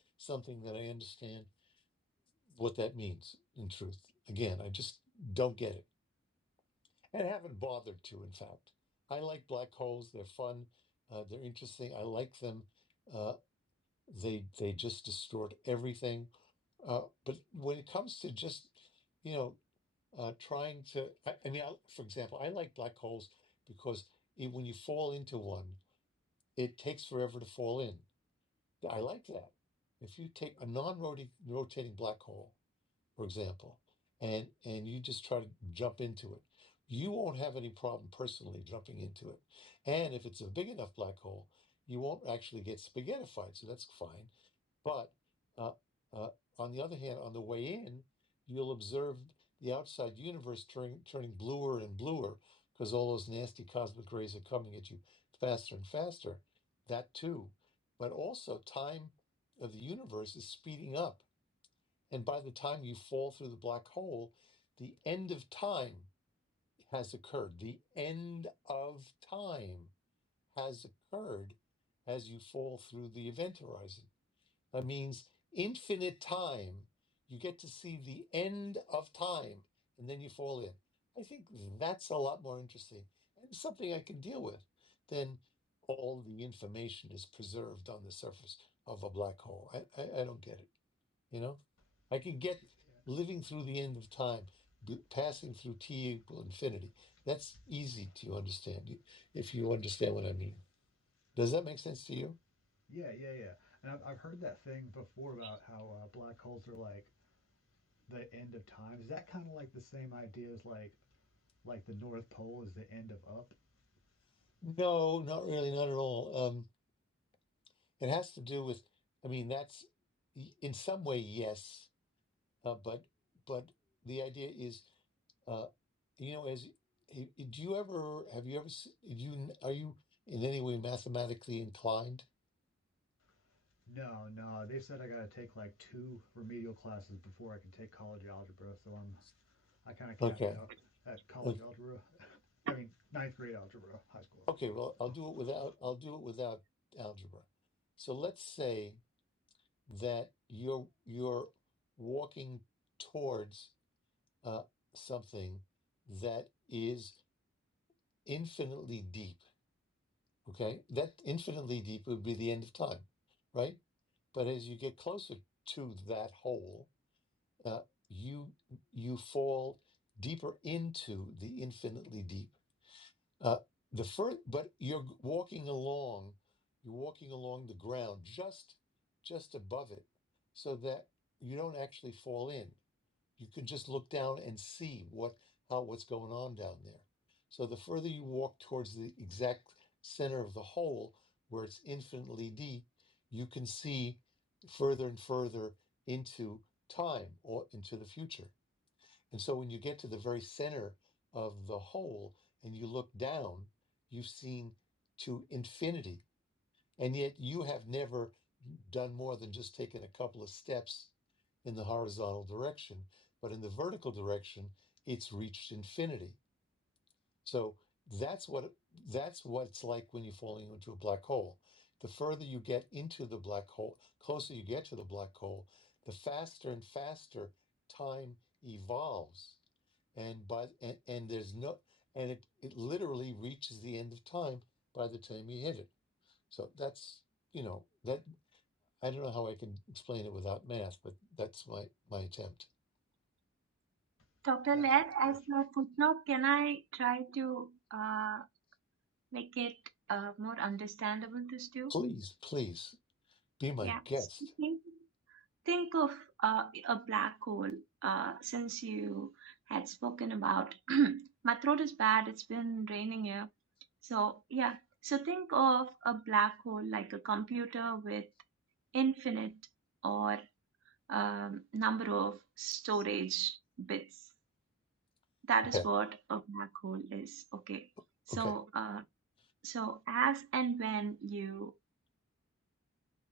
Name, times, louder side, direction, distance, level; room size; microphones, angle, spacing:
voice 1, 0.2-1.4 2.5-4.0 4.3-5.8 7.1-8.6 9.1-10.7 11.1-12.6 13.1-13.4 14.1-16.3 16.8-18.9 19.2-19.6 20.1-23.3 23.7-24.1 24.4-25.7 26.6-28.0 28.8-29.5 30.0-32.5 33.2-33.8 34.2-41.4 41.9-44.3 44.8-45.1 45.6-45.7 46.1-46.3 46.6-48.0 48.5-49.3 49.6-56.4 56.9-57.5 58.0-59.1 59.6-61.1 62.1-64.3 64.8-66.0 66.9-69.9 70.6-71.5 72.1-74.1 74.7-76.8 77.3-79.6 80.0-80.7 81.2-83.0 83.4-84.6 85.1-85.4 85.9-90.7 91.3-91.6 92.1-92.6 93.1-94.5 94.8-100.6 101.3-102.4 114.6-116.7 118.0-118.8 119.2-119.9 120.4-121.9 122.6-123.0 123.5-123.7 124.0-124.8 125.5-125.7 126.2-126.7 127.1-129.9 130.3-132.2 140.2-140.6 141.4-141.6 144.5-146.6 146.9-147.4 148.0-149.0 149.9-151.5 152.0-152.6 153.0-153.7 154.4-154.7 154.9-155.6 156.1-157.2 158.3-159.3 160.5-163.0 163.5-163.8 164.3-165.4 165.7-166.8 167.6-167.8 168.1-169.7 170.2-172.5 172.8-173.1 173.4-173.6 173.9-176.3 176.8-178.7 179.2-180.0 180.6-181.0 181.4-182.7 183.4-185.3 185.7-187.0 187.5-189.6 190.0-191.1 191.5-192.8 193.3-194.1 194.6-195.7 196.1-196.6 196.9-198.5 199.0-200.9 201.3-202.3 202.6-203.7 204.1-204.7 205.2-206.2 207.0-208.3 208.6-211.1 211.6-214.7 215.1-216.3 217.5-217.7 218.1-227.5 227.9-228.3 228.6-229.5 230.2-231.8 232.1-234.6 234.9-235.8 236.5-237.2 237.5-238.3 239.0-241.1 241.4-242.5 251.9-253.0 253.6-254.5 272.9-273.0 275.7-275.9 278.3-278.6, left 3 dB, 25° left, 0.4 m, -41 dB
voice 2, 102.9-107.0 108.1-110.9 111.6-113.5 133.9-139.3 139.8-140.7 141.0-142.4 142.7-144.5 244.7-244.9 245.2-245.3, left 1 dB, 80° left, 0.8 m, -47 dB
voice 3, 244.4-248.5 249.3-249.8 250.1-251.9 253.8-254.0 254.6-254.8 255.7-263.5 264.1-268.3 268.9-269.6 270.0-270.5 271.1-274.1 275.5-277.9 278.4-279.0 279.6-281.7, right 6 dB, 65° right, 0.4 m, -34 dB
2.6 x 2.1 x 3.4 m
head